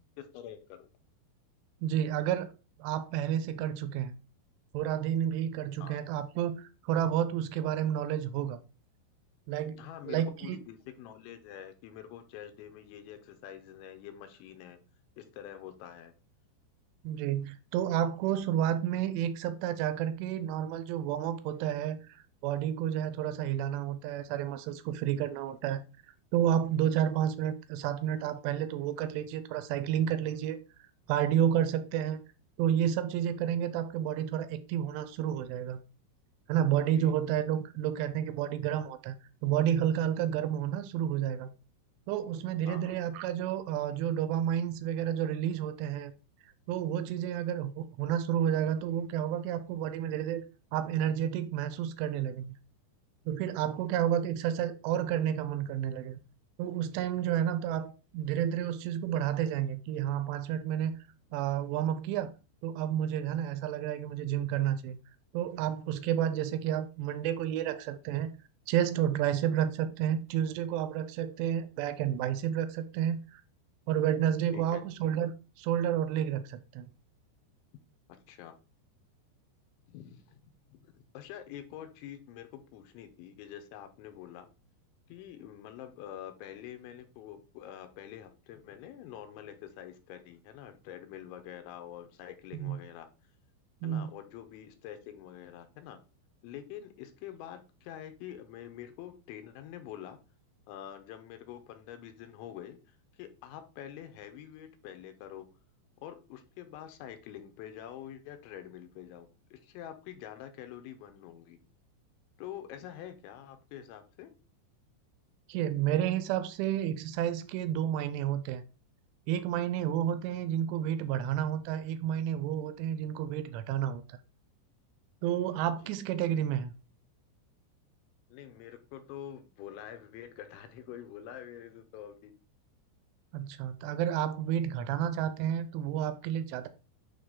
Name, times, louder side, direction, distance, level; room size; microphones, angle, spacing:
voice 1, 0.2-0.9 5.8-6.0 9.8-14.8 15.2-16.1 36.9-37.2 42.7-43.0 74.5-74.8 78.1-78.6 79.9-80.4 80.7-84.5 85.1-93.1 93.8-96.0 96.4-100.2 100.7-105.5 106.0-111.6 112.4-114.3 125.8-125.9 128.3-132.3, left 10 dB, 85° left, 3.0 m, -46 dB
voice 2, 1.8-2.5 2.8-4.2 4.7-8.6 9.5-10.6 17.0-22.0 22.4-25.8 26.3-30.6 31.1-32.2 32.6-35.8 36.5-39.2 39.4-41.5 42.1-46.1 46.7-50.4 50.7-52.6 53.3-56.2 56.6-60.9 61.3-62.3 62.6-65.0 65.3-68.3 68.7-73.4 73.9-75.3 75.6-76.9 92.6-92.8 93.8-94.1 115.5-118.6 119.3-124.0 125.2-126.7 133.3-136.7, right 10 dB, 85° right, 2.5 m, -30 dB
8.7 x 3.3 x 3.7 m
omnidirectional pair, 5.5 m